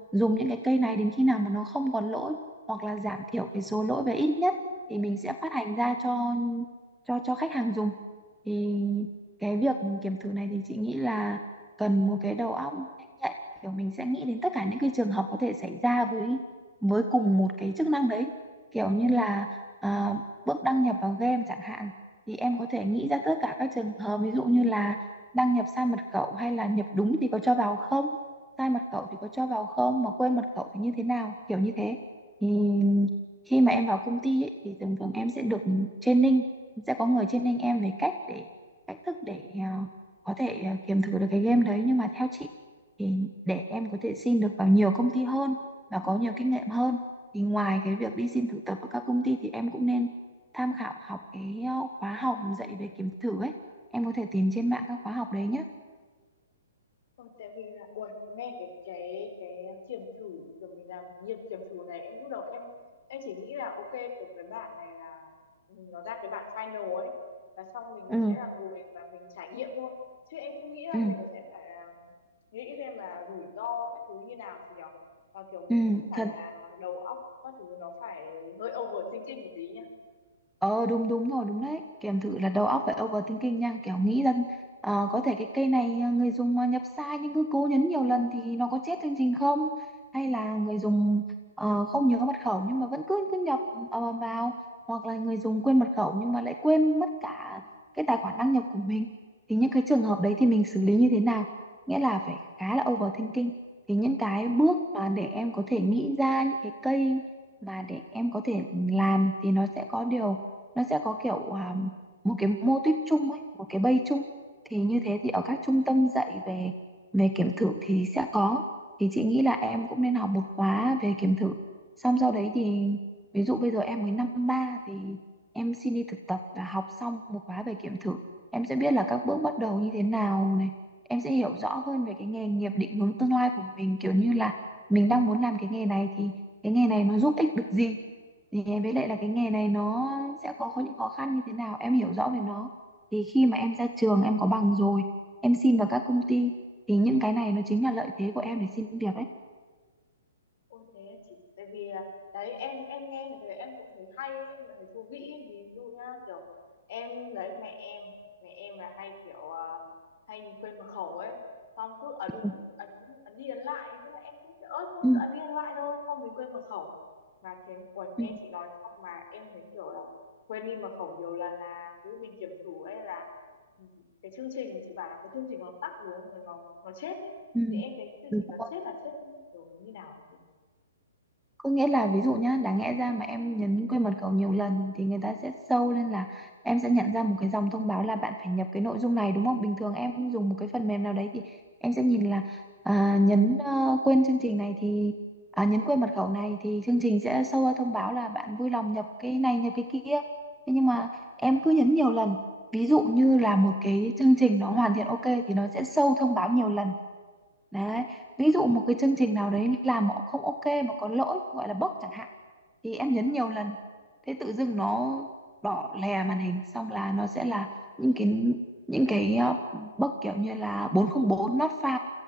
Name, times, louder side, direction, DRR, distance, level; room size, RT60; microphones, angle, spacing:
voice 1, 0.1-2.4 2.7-4.5 4.9-6.7 7.1-7.9 8.5-9.1 9.4-11.4 11.8-12.9 13.2-13.3 13.6-16.4 16.8-18.3 18.7-19.5 19.8-21.9 22.3-25.0 25.3-28.2 28.6-32.0 32.4-33.1 33.5-36.4 36.9-38.4 38.9-39.9 40.2-42.5 43.0-45.6 45.9-47.0 47.3-50.1 50.5-53.5 53.9-55.6 68.1-68.4 70.9-71.1 75.7-76.3 80.6-84.6 84.8-89.7 90.1-91.2 91.6-94.5 94.9-97.6 97.9-99.1 99.5-101.5 101.9-103.5 103.9-107.2 107.6-110.4 110.8-111.9 112.2-113.4 113.7-114.2 114.7-116.7 117.1-118.6 119.0-121.5 122.0-123.0 123.3-125.2 125.5-128.2 128.5-130.7 131.1-134.5 134.9-136.3 136.6-138.0 138.5-142.7 143.1-145.0 145.4-146.5 146.9-149.3 162.4-162.5 165.0-165.2 168.2-168.3 177.5-177.8 178.3-178.7 181.6-191.6 191.8-195.1 195.6-200.2 200.7-201.1 201.4-202.4 202.7-206.9 207.7-212.3 212.8-213.8 214.3-215.3 215.6-217.7 218.0-218.6 218.9-222.0, right 1 dB, ahead, 6 dB, 1.2 m, -27 dB
voice 2, 57.2-62.7 63.1-65.3 65.7-67.1 67.6-69.9 70.3-72.1 72.5-74.9 75.3-79.9 150.7-152.1 152.3-156.4 156.9-158.1 158.4-159.8 160.3-161.4 161.8-166.9 167.4-170.1 170.5-173.3 173.8-177.3 177.7-180.2, left 6 dB, 45° left, 7 dB, 4.6 m, -39 dB
29.0 x 23.0 x 7.9 m, 1.4 s
hypercardioid pair, 165°, 0 cm